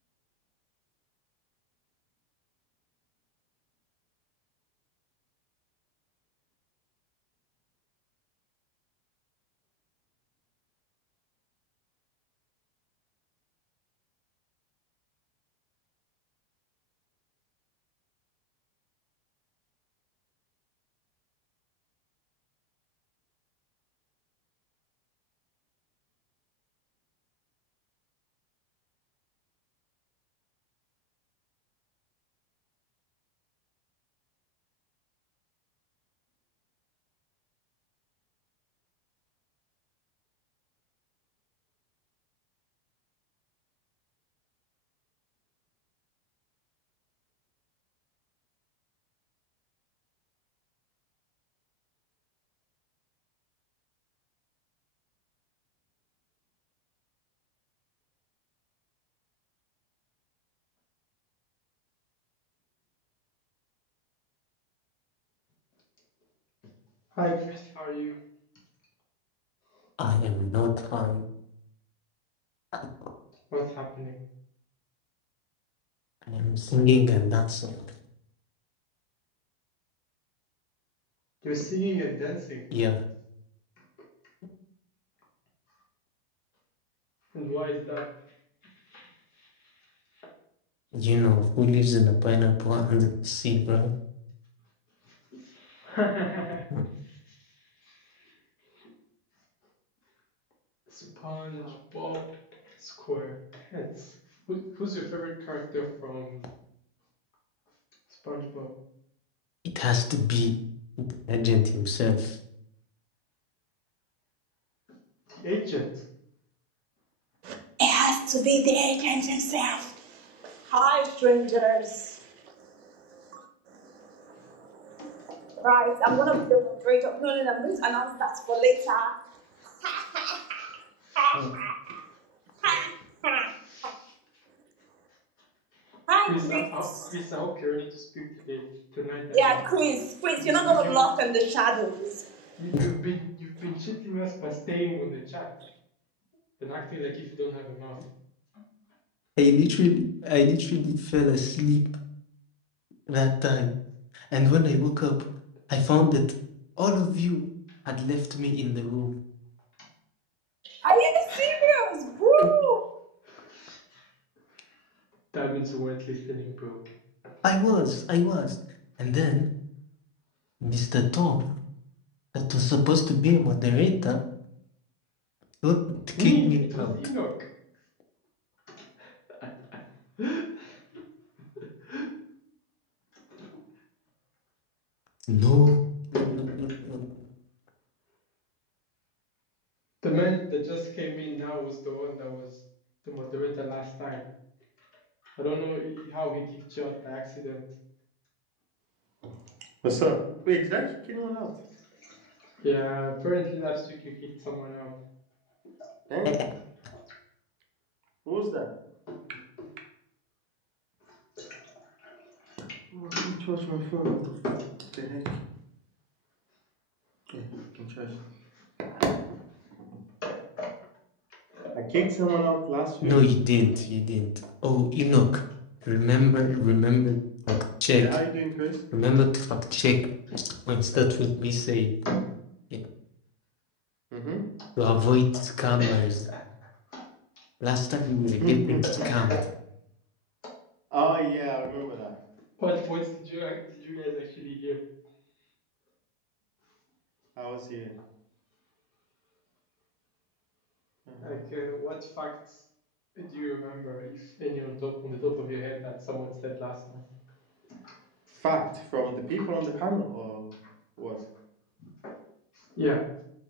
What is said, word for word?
Hi Chris, how are you? I am not fine. What's happening? I am singing and dancing. You're singing and dancing? Yeah. And why is that? You know, who lives in a pineapple under the sea, bro? SpongeBob SquarePants. Who, who's your favorite character from SpongeBob? It has to be the agent himself. Agent? It has to be the agent himself. Hi, strangers. Right, I'm gonna be the moderator. No, no, no, I'm going to announce that for later. Hi, Chris. Chris, I, Chris, I hope you're ready to speak today, tonight. Yeah, Chris, Chris, you're not gonna you, block in the shadows. You've been, you've been cheating us by staying on the chat and acting like if you don't have a mouth. I literally, I literally fell asleep that time, and when I woke up, I found that all of you had left me in the room. Are you serious, bro? That means you weren't listening, bro. I was, I was. And then, Mister Tom, that was supposed to be a moderator, would kick me out. Enoch. No. The man that just came in now was the one that was the moderator last time. I don't know how he kicked you out by accident. What's up? Wait, did I kick anyone out? Yeah, apparently last week you kicked someone out. Hey. Who was that? Oh, let me charge my phone. What the, what the heck? Okay, I can charge it. I kicked someone out last week. No, you didn't. You didn't. Oh, Enoch. Remember, remember, fact check. Yeah, how you doing, Chris? Remember to fact check and start with me saying, yeah. Mm-hmm. To avoid scammers. Last time we were getting scammed. Oh yeah, I remember that. What points did you did you guys actually hear? I was here. Uh-huh. Like, uh, what facts do you remember, if any, on top on the top of your head that someone said last time? Fact from the people on the panel, or what? Yeah.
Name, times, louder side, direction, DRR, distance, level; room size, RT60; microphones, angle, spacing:
voice 1, 67.1-68.2 73.5-74.1 81.4-82.6 87.3-88.0 88.9-89.1 90.2-90.3 95.3-96.7 97.3-97.4 97.8-98.3 98.8-98.9 100.9-102.2 102.6-104.1 104.5-106.5 108.2-108.7 115.3-116.0 125.0-125.1 126.1-126.4 129.9-130.7 131.0-131.3 133.7-134.1 135.9-138.6 138.9-139.5 140.4-140.9 142.6-145.5 146.6-148.0 161.3-161.6 163.2-164.1 164.5-164.6 165.3-166.9 176.2-177.3 178.7-179.5 180.2-181.0 181.6-182.1 183.1-183.5 186.1-186.3 190.0-192.6 193.0-194.2 195.4-197.6 202.0-204.9 205.8-205.9 209.1-209.2 209.6-209.7 211.1-211.6 212.0-212.1 212.4-212.6 213.1-213.3 214.0-214.2 214.4-214.7 217.5-217.7 218.1-218.2 218.5-218.6 220.2-220.7 221.5-222.0 227.5-227.6 230.7-230.8 232.0-232.3 235.8-236.4 236.9-237.1 237.4-237.5 237.9-238.1 238.8-239.4 242.6-244.8 251.2-252.6 253.2-257.0 257.7-257.9 260.6-260.7 261.8-262.2 262.7-263.0, equal, 30° left, -2 dB, 0.7 m, -33 dB
voice 2, 70.0-71.2 76.3-77.8 82.7-83.0 90.9-93.9 96.7-96.8 109.7-110.5 111.3-112.4 131.3-131.5 142.7-142.9 149.4-151.8 153.1-153.7 154.1-155.2 155.7-156.2 156.8-157.5 157.9-159.2 162.4-162.5 167.4-168.6 169.0-169.5 170.6-171.5 172.3-174.2 175.6-175.8 176.2-176.9 185.3-185.8 186.1-186.2 186.6-187.0 206.2-206.4 223.0-224.3 224.6-225.4 225.8-227.2 227.5-227.6 227.8-228.1 228.9-230.0 230.3-232.0 232.7-232.8 234.8-236.2 237.6-239.4, left 6 dB, 80° left, 5 dB, 0.7 m, -23 dB
voice 3, 117.4-122.2 123.3-123.4 124.6-126.6 126.8-129.2 129.8-130.8 131.2-132.0 132.6-132.9 133.2-133.5 133.8-133.9 136.1-136.6 139.3-142.6 160.6-162.8, right 4 dB, 90° right, 5 dB, 0.7 m, -24 dB
voice 4, 199.8-200.2 200.5-201.5 206.1-206.4 208.3-208.7 212.9-214.2 215.0-215.2 217.3-217.5 217.8-218.2 218.8-219.4 221.7-223.2 227.9-228.8 234.1-234.4 238.4-238.8 240.9-242.1 247.4-247.9 251.1-251.5 258.4-260.5 261.0-261.2, right 3 dB, 40° right, 3 dB, 0.6 m, -29 dB
2.8 x 2.8 x 3.0 m, 0.69 s
supercardioid pair, 160°, 30 cm